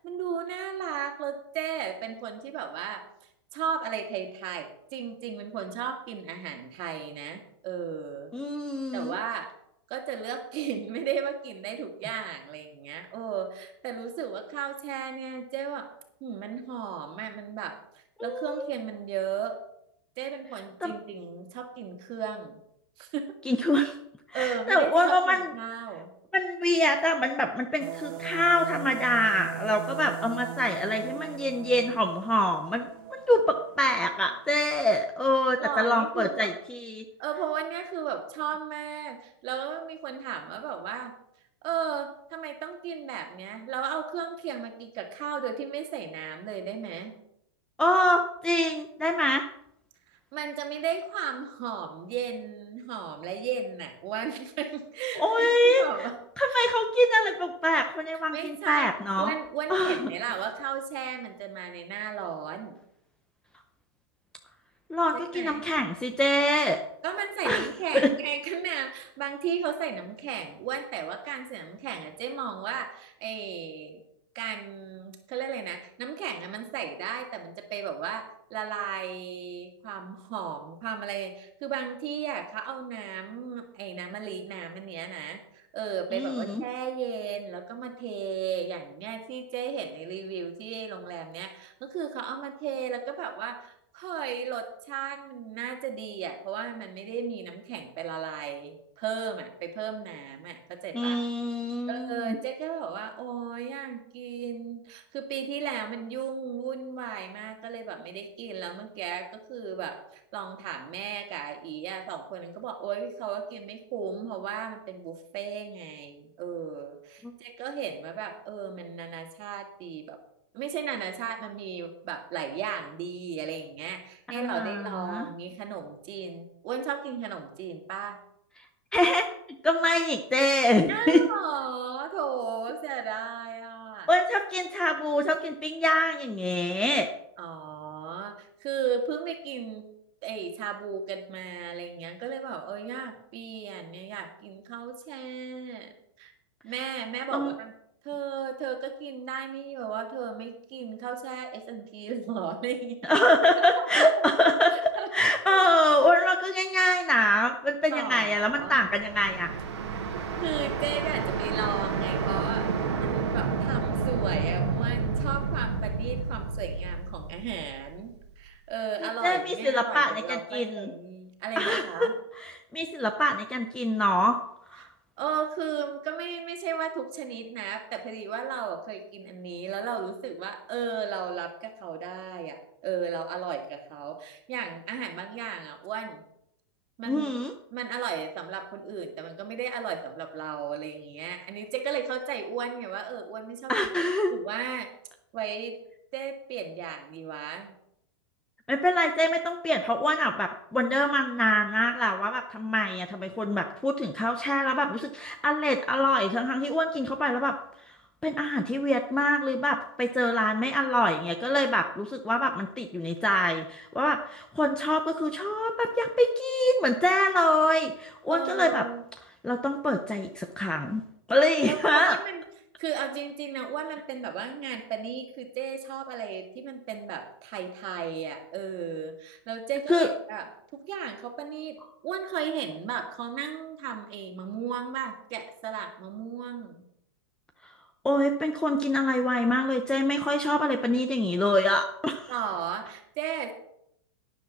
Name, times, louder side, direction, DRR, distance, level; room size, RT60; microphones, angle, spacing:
voice 1, 0.0-3.0 3.5-8.3 8.9-9.5 9.9-15.9 16.2-17.8 18.2-19.6 20.2-22.6 23.0-23.3 24.3-26.1 35.6-36.6 37.2-41.1 41.6-47.2 50.3-56.1 56.5-56.6 58.3-62.8 65.1-65.6 67.0-74.0 74.4-101.2 101.9-120.2 120.5-128.2 130.9-134.1 137.4-139.9 140.2-145.9 146.2-146.3 146.6-147.7 148.0-153.0 153.8-154.3 154.7-155.1 155.5-155.6 157.9-158.9 159.9-160.0 160.4-162.7 162.9-172.1 174.8-174.9 175.2-186.2 187.0-187.3 187.7-193.7 194.3-194.9 195.3-195.8 196.1-197.7 218.3-219.0 221.7-222.4 222.8-231.8 232.0-236.9 242.3-243.5, right 8 dB, 35° right, 4 dB, 2.1 m, -35 dB
voice 2, 8.3-9.2 18.2-18.7 20.8-20.9 23.5-23.9 24.3-25.5 26.3-37.0 47.8-49.4 55.2-56.1 56.4-59.3 59.7-60.1 64.9-66.8 67.4-67.7 67.9-68.1 86.1-86.6 100.9-102.4 117.2-117.3 124.3-125.3 128.9-129.3 129.6-131.2 134.1-137.1 147.3-147.5 153.0-159.5 169.2-170.9 171.6-172.1 172.4-174.4 174.7-174.9 187.1-187.5 193.7-194.4 198.7-207.6 208.2-218.8 219.4-221.0 221.3-222.2 229.9-230.1 238.0-242.3, equal, 5° left, 7 dB, 0.7 m, -25 dB
sound 1, 27.8-34.8, right 12 dB, 55° right, 1.6 m, -39 dB
sound 2, 158.4-168.3, right 5 dB, 80° right, 1.9 m, -30 dB
12.0 x 10.0 x 4.2 m, 0.74 s
hypercardioid pair, 145°, 14 cm